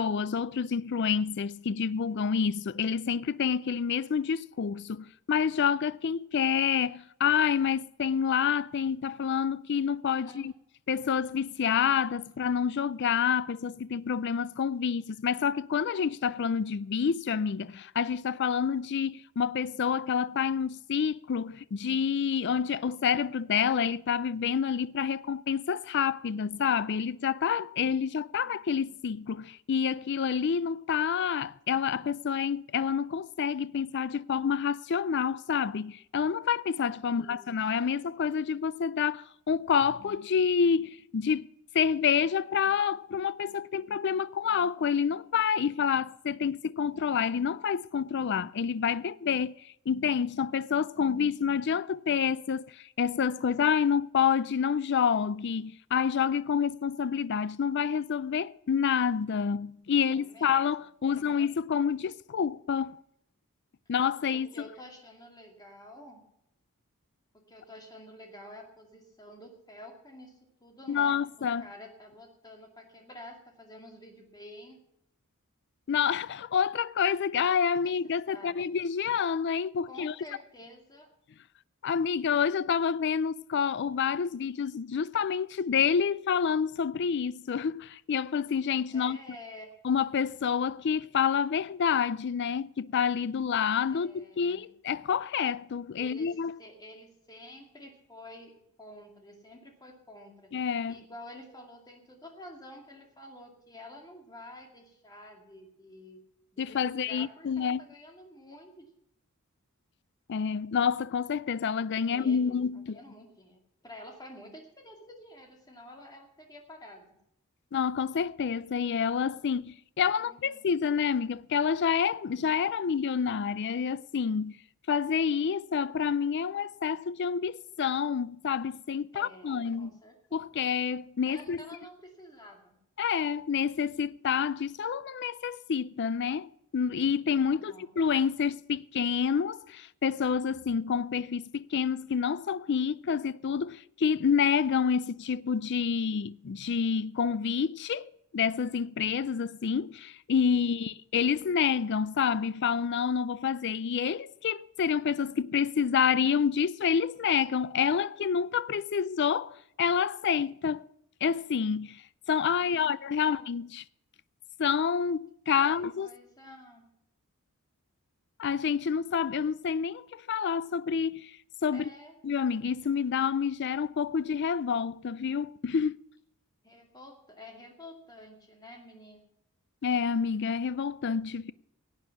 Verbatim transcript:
pessoas, outros influencers que divulgam isso, eles sempre têm aquele mesmo discurso, mas joga quem quer. Ai, mas tem lá, tem, tá falando que não pode pessoas viciadas para não jogar, pessoas que têm problemas com vícios. Mas só que quando a gente está falando de vício, amiga, a gente está falando de uma pessoa que ela está em um ciclo de onde o cérebro dela ele está vivendo ali para recompensas rápidas, sabe? Ele já tá, ele já tá naquele ciclo e aquilo ali não tá, ela, a pessoa ela não consegue pensar de forma racional, sabe? Ela não vai pensar de forma racional. É a mesma coisa de você dar um copo de, de cerveja para uma pessoa que tem problema com álcool. Ele não vai e falar, você tem que se controlar. Ele não vai se controlar, ele vai beber, entende? Então, pessoas com vício, não adianta ter essas, essas coisas, ai, não pode, não jogue, ai, jogue com responsabilidade. Não vai resolver nada. E eles falam, usam isso como desculpa. Nossa, isso... Eu tô achando legal, o que eu tô achando legal é a posição do Felca nisso tudo, né? Nossa. O cara tá botando pra quebrar, tá fazendo uns vídeos bem... Não, outra coisa, ai, amiga, você tá me vigiando, hein? Porque Com hoje, certeza. amiga, hoje eu tava vendo os, co- vários vídeos justamente dele falando sobre isso. E eu falei assim, gente, nossa, É, uma pessoa que fala a verdade, né? Que tá ali do lado do que é correto. ele, Ele se- ele sempre foi contra, ele sempre foi contra. é, Igual ele falou, tem tudo razão que ele falou, que ela não vai deixar de, de, de de fazer jogar isso, porque ela né? tá ganhando muito dinheiro. É, nossa, com certeza, ela ganha Ela tá muito. ganhando muito dinheiro. Pra ela faz muita diferença do dinheiro, senão ela, ela teria parado. Não, com certeza. E ela, assim, e ela não precisa, né, amiga? Porque ela já é, já era milionária. E, assim, fazer isso, para mim, é um excesso de ambição, sabe? Sem É, com tamanho. certeza. Porque Ela, ela necessi- não precisava. é, necessitar disso, ela não necessita, né? E tem muitos Não. influencers pequenos, pessoas, assim, com perfis pequenos, que não são ricas e tudo, que negam esse tipo de, de convite dessas empresas, assim, e eles negam, sabe? Falam, não, não vou fazer. E eles que seriam pessoas que precisariam disso, eles negam. Ela que nunca precisou, ela aceita. É assim, são, ai, olha, realmente, são É uma casos coisa. a gente não sabe, eu não sei nem o que falar sobre, sobre, É viu, amiga? Isso me dá, me gera um pouco de revolta, viu? revolta, é revoltante, né, menina? É, amiga, é revoltante, viu?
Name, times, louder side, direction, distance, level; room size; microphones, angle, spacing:
voice 1, 0.0-10.5 10.9-41.5 41.7-49.5 49.9-63.0 63.9-64.5 70.9-71.7 75.9-80.1 81.8-89.2 89.8-96.6 100.5-101.0 106.6-107.8 110.3-113.0 117.7-124.6 124.9-129.9 130.3-131.6 133.0-160.8 161.2-162.0 162.3-163.8 164.6-166.1 168.4-171.3 171.6-171.9 172.2-176.0 179.8-181.5, left 7 dB, 50° left, 0.4 m, -28 dB
voice 2, 10.1-10.4 28.4-28.9 37.1-37.8 60.0-60.6 61.0-61.5 64.3-66.2 67.3-74.8 78.3-78.6 79.9-81.1 88.9-89.7 93.9-94.7 96.0-100.5 100.9-106.2 106.5-108.9 112.0-117.1 120.2-120.7 129.1-130.4 131.3-132.8 137.4-138.0 150.8-151.0 162.6-162.9 163.2-163.4 165.6-166.9 171.7-172.2 176.6-179.2, left 1 dB, 20° left, 2.3 m, -50 dB
17.0 x 8.8 x 5.9 m
head